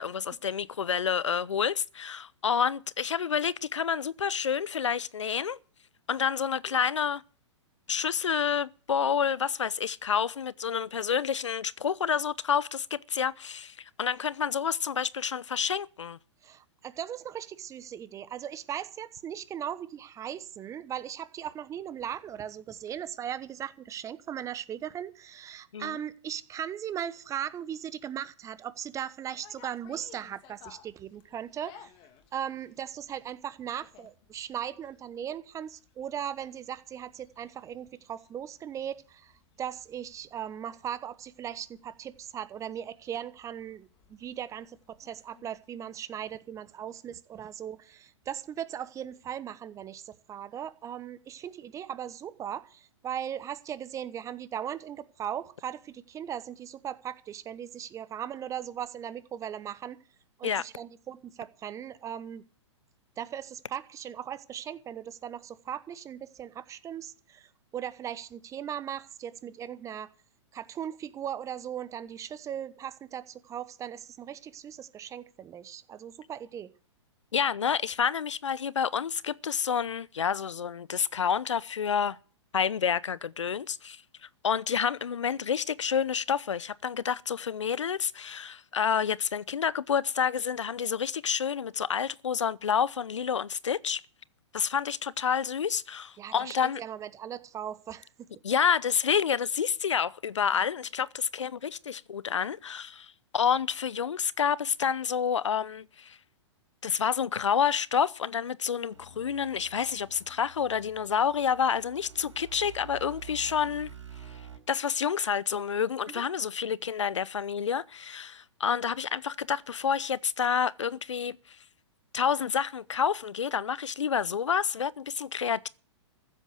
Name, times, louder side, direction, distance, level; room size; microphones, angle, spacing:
voice 1, 0.0-5.6 6.1-7.2 7.9-16.2 25.7-26.0 60.4-60.6 77.3-82.2 82.5-84.0 84.4-94.0 94.5-96.8 98.4-106.2 106.8-113.9 114.7-121.4 122.1-125.7, left 7 dB, 80° left, 0.7 m, -29 dB
voice 2, 16.4-31.9 32.3-60.0 60.4-62.4 63.2-70.1 70.5-76.7 96.2-98.3 116.1-116.2, right 9 dB, 20° right, 1.1 m, -38 dB
sound 1, 29.4-45.7, left 8 dB, 35° left, 2.3 m, -59 dB
sound 2, 108.9-114.6, right 7 dB, 90° right, 4.4 m, -48 dB
15.0 x 8.1 x 7.6 m
hypercardioid pair, 115°, 15 cm